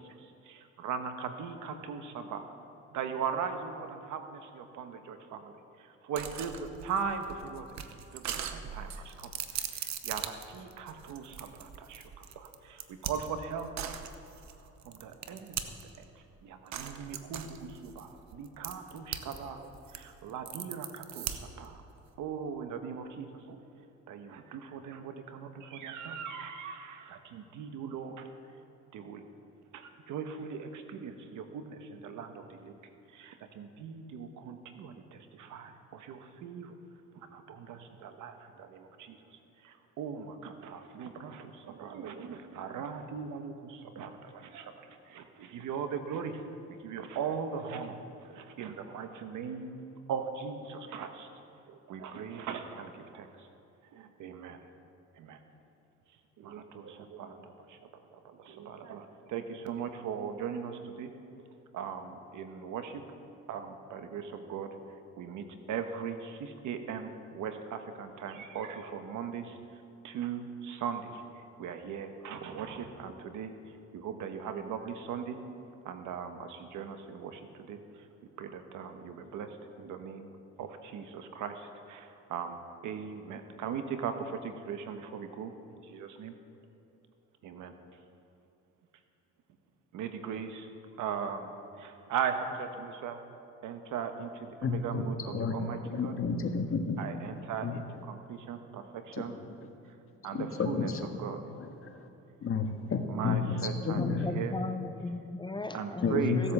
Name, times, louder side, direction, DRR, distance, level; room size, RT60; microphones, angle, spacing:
voice 1, 0.0-2.4 2.9-7.7 8.1-13.9 14.8-21.8 22.2-23.6 24.1-28.3 28.9-29.2 29.7-32.8 33.1-36.7 37.1-46.4 46.7-51.3 51.7-53.5 53.9-54.6 55.1-55.4 56.4-61.1 61.7-63.0 63.5-75.4 75.8-78.1 78.4-80.3 80.6-86.3 87.4-87.7 89.9-90.7 90.9-93.2 93.6-96.1 97.0-99.3 99.8-99.9 100.2-101.4 103.1-104.6 105.7-106.5, right 7 dB, 85° right, 7 dB, 1.2 m, -39 dB
sound 1, 6.2-16.0 16.7-19.4 19.7-21.7, right 9 dB, 65° right, 1.0 m, -40 dB
voice 2, 94.6-95.1 95.3-95.5 95.9-97.0 97.6-97.7 100.3-100.9 101.6-101.7 102.4-103.4 103.9-104.3 106.0-106.5, left 5 dB, 45° left, 4 dB, 1.6 m, -30 dB
voice 3, 104.0-106.5, left 2 dB, 15° left, 8 dB, 0.6 m, -36 dB
15.5 x 8.3 x 7.3 m, 2.9 s
cardioid pair, 90°, 30 cm